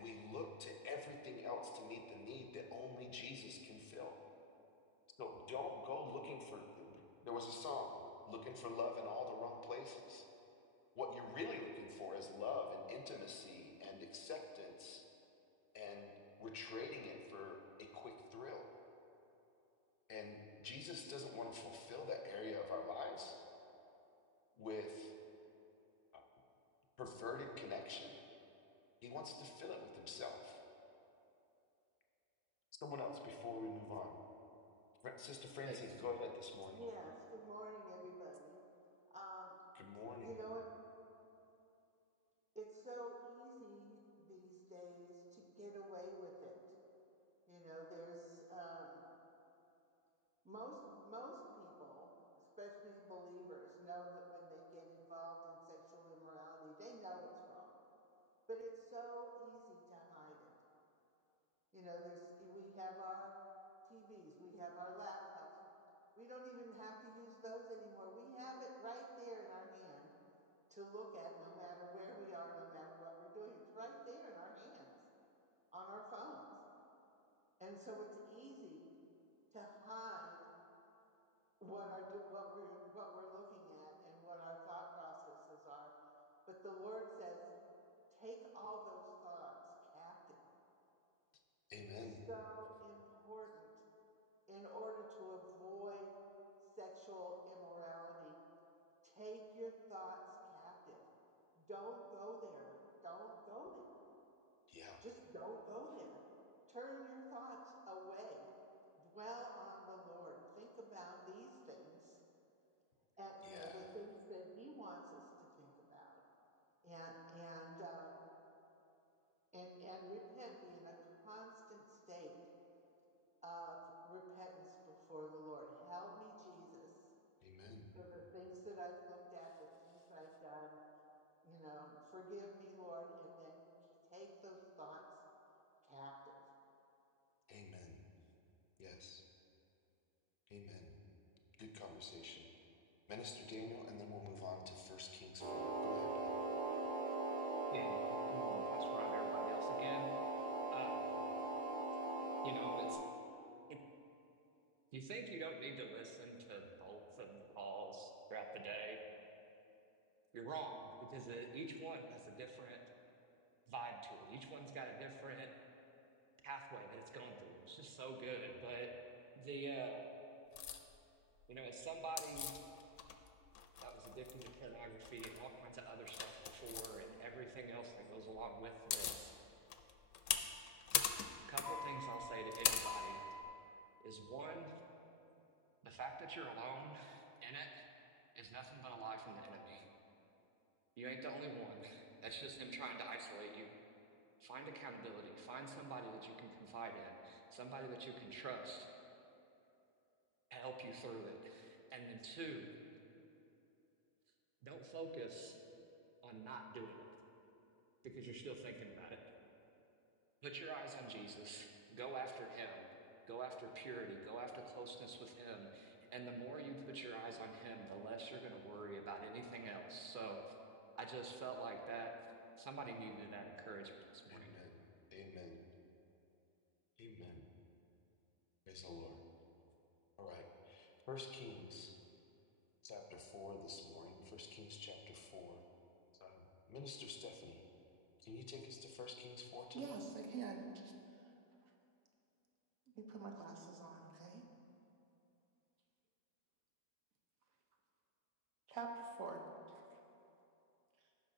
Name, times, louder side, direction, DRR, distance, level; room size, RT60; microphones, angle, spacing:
voice 1, 0.0-4.2 5.2-10.3 10.9-15.0 15.7-16.1 16.4-18.7 20.1-23.5 24.6-25.1 26.1-26.2 27.0-28.2 29.0-30.6 32.8-34.2 35.0-36.8 39.7-40.3 91.7-92.2 104.7-105.0 113.4-113.9 127.4-127.9 137.5-138.0 138.8-139.2 140.5-140.9 141.6-142.5 143.1-146.3 224.3-224.8 225.1-225.6 227.0-227.4 228.7-229.2 230.2-232.0 232.8-235.6 236.2-237.6 238.2-239.9, left 4 dB, 55° left, 3 dB, 0.7 m, -48 dB
voice 2, 36.7-38.6 39.1-39.5 40.2-40.8 42.5-46.6 47.5-49.0 50.4-52.1 52.6-57.7 58.5-60.5 61.7-63.3 63.9-65.7 66.2-70.1 70.7-74.9 75.7-76.4 77.6-78.9 79.5-80.4 81.6-85.9 86.5-87.4 88.1-89.6 89.9-90.4 91.8-91.9 92.3-93.7 94.5-96.2 96.8-98.4 99.0-100.2 100.5-101.0 101.6-102.8 103.0-103.8 105.0-106.2 106.7-108.5 109.0-112.2 113.2-115.2 115.6-116.2 116.8-118.2 119.5-120.9 121.2-122.4 123.4-123.8 124.0-126.9 127.9-129.5 129.8-130.8 131.4-133.7 134.1-135.0 135.9-136.2, right 1 dB, 10° right, -2 dB, 0.5 m, -52 dB
sound 1, 145.4-152.9, right 2 dB, 25° right, 1.3 m, -40 dB
voice 3, 147.7-150.1 150.7-151.3 152.4-153.0 153.7-153.8 154.9-159.0 160.3-162.8 163.7-165.5 166.4-168.9 169.4-170.1 171.5-172.5 173.8-179.3 180.6-180.7 181.5-183.2 184.0-184.7 185.8-187.8 188.3-189.9 191.0-193.7 194.4-198.9 200.5-202.7 204.6-205.6 206.2-207.1 208.0-209.2 210.4-212.9 213.3-220.5 221.0-224.5, right 3 dB, 55° right, 4 dB, 0.6 m, -48 dB
sound 2, 170.6-170.8 172.2-173.3 173.6-174.5 175.0-175.4 176.1-176.9 178.4-178.5 178.7-179.2 179.7-183.4, left 8 dB, 75° left, 0.9 m, -40 dB
voice 4, 239.7-240.9 243.0-244.4 248.7-249.4, right 4 dB, 85° right, 2 dB, 1.2 m, -47 dB
15.0 x 5.9 x 2.6 m, 2.8 s
omnidirectional pair, 1.4 m